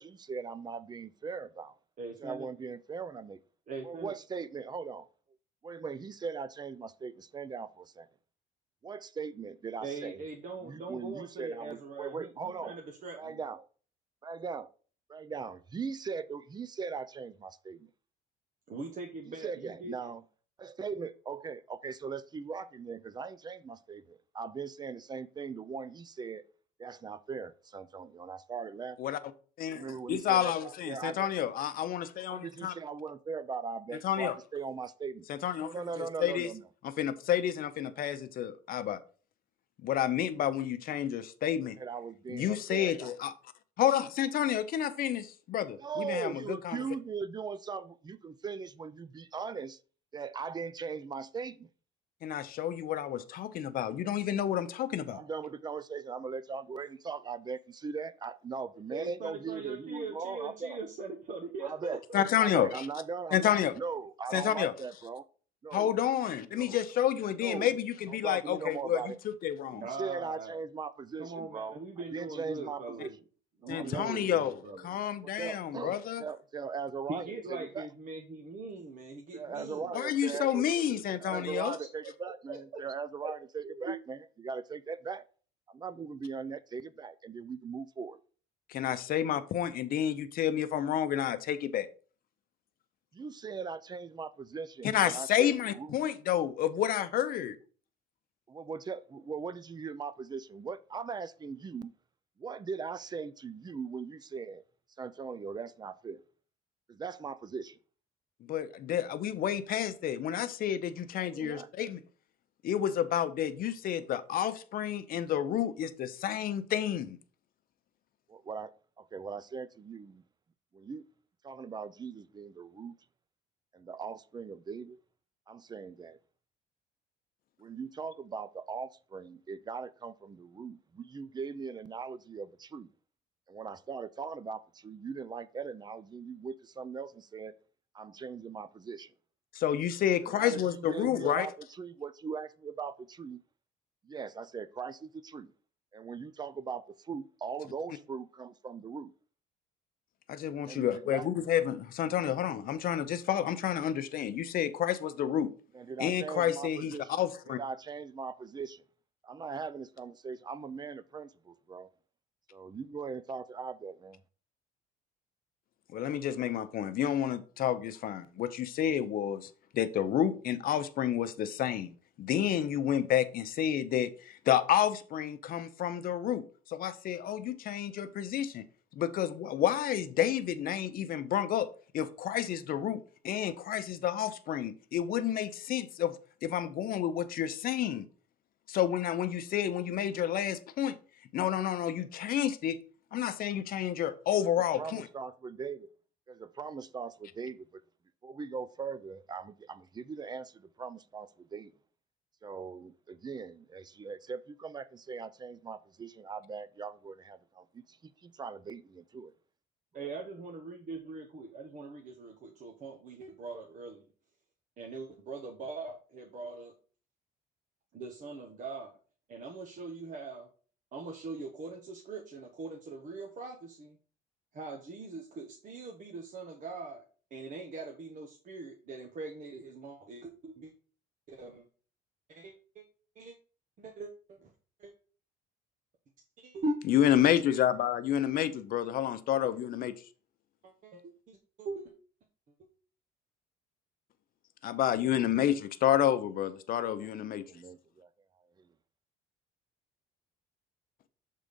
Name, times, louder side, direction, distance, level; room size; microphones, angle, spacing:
voice 1, 0.0-1.7 2.2-3.4 3.8-5.1 5.6-8.1 8.8-10.2 10.6-12.8 13.2-13.7 14.2-14.7 15.1-17.9 19.4-20.2 20.6-26.5 26.8-29.1 29.7-31.3 32.3-35.3 35.6-36.6 41.8-43.1 45.8-49.8 50.1-51.7 55.1-60.8 61.6-62.0 62.4-65.3 65.6-65.9 66.5-66.8 67.4-67.8 68.1-69.2 69.7-71.8 72.1-73.1 73.6-74.3 75.2-77.9 79.3-80.5 81.2-85.3 85.7-88.2 93.1-95.9 98.5-101.9 102.4-104.6 105.0-106.2 106.9-107.8 111.2-111.7 118.3-120.2 120.7-121.1 121.4-123.0 123.7-125.0 125.5-126.2 127.6-132.9 133.5-137.6 137.9-139.1 140.2-143.4 144.0-145.5 145.9-149.1 150.7-151.3 155.7-157.1 157.5-158.8 159.2-161.9 162.5-164.2 194.6-195.9 196.3-197.8 198.2-201.7 202.4-209.3 209.9-210.1 247.0-247.1 247.4-248.1 248.4-248.7, right 5 dB, 25° right, 0.5 m, -40 dB
voice 2, 2.0-2.5 3.7-4.1 9.8-13.4 18.7-20.2 58.9-62.2 69.8-70.6 71.2-73.2 73.6-75.0 77.1-80.0 80.5-81.4 81.7-81.9 82.2-82.8 83.2-83.3 83.6-84.0 209.9-214.1 214.8-216.7 217.9-218.9 219.3-220.5 220.9-224.0 224.5-227.0 227.3-230.7 231.3-231.7 232.3-232.8 233.2-233.3 233.8-234.5 234.8-234.9 236.4-236.8 240.6-241.9, right 3 dB, 50° right, 1.1 m, -41 dB
voice 3, 29.6-32.7 34.0-34.3 35.3-36.5 36.8-39.0 39.8-41.8 42.3-43.3 43.8-46.8 52.2-55.2 62.1-62.7 63.3-63.7 64.3-64.7 65.7-69.8 73.7-74.6 74.8-76.2 79.9-81.8 88.7-91.9 94.8-97.6 108.4-112.0 112.6-117.2 139.5-141.5 150.3-155.5 156.0-157.6 165.9-178.6 178.9-181.7 181.9-186.2 186.4-188.0 188.7-191.0 191.3-192.8 193.1-195.1 236.9-239.9 244.6-247.4, left 10 dB, 60° left, 0.7 m, -30 dB
6.6 x 3.7 x 5.2 m
cardioid pair, 110°, 17 cm